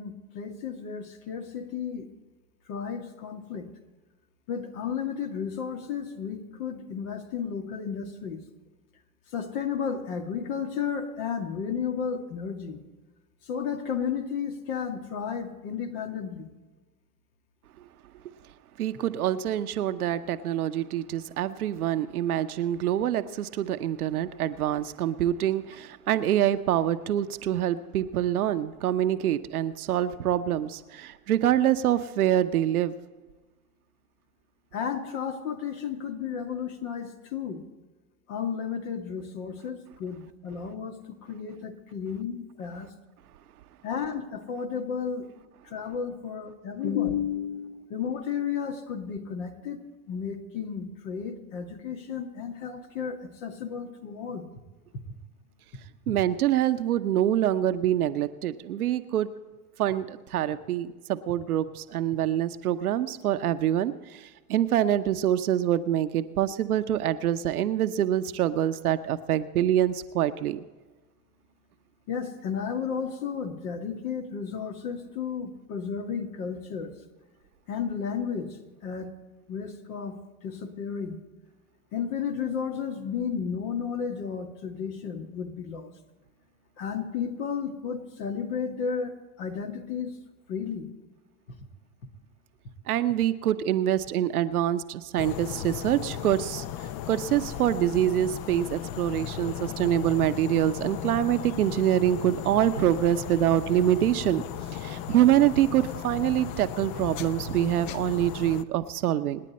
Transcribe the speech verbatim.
In places where scarcity drives conflict. With unlimited resources, we could invest in local industries, sustainable agriculture, and renewable energy so that communities can thrive independently. We could also ensure that technology teaches everyone. Imagine global access to the internet, advanced computing, and A I powered tools to help people learn, communicate, and solve problems, regardless of where they live. And transportation could be revolutionized too. Unlimited resources could allow us to create a clean, fast, and affordable travel for everyone. Remote areas could be connected, making trade, education, and healthcare accessible to all. Mental health would no longer be neglected. We could fund therapy, support groups, and wellness programs for everyone. Infinite resources would make it possible to address the invisible struggles that affect billions quietly. Yes, and I would also dedicate resources to preserving cultures and language at risk of disappearing. Infinite resources mean no knowledge or tradition would be lost, and people could celebrate their identities freely. And we could invest in advanced scientist research course, courses for diseases, space exploration, sustainable materials, and climatic engineering could all progress without limitation. Humanity could finally tackle problems we have only dreamed of solving.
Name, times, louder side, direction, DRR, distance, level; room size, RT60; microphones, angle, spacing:
voice 1, 0.0-2.1 2.7-3.7 4.5-8.4 9.3-12.8 13.4-16.5 34.7-37.6 38.3-42.9 43.8-45.3 45.6-49.8 50.1-54.4 72.1-76.9 77.7-79.1 79.5-81.2 81.9-85.9 86.8-90.1 90.5-90.9 91.5-91.6, left 7 dB, 65° left, 4 dB, 2.1 m, -33 dB
voice 2, 18.8-32.9 56.1-59.3 59.8-70.6 92.9-96.6 97.1-104.4 104.7-109.4, right 11 dB, 85° right, 10 dB, 0.9 m, -25 dB
sound 1, 95.2-108.6, left 11 dB, 50° left, 0.7 m, -36 dB
26.5 x 9.9 x 4.3 m, 1.2 s
hypercardioid pair, 80°, 44 cm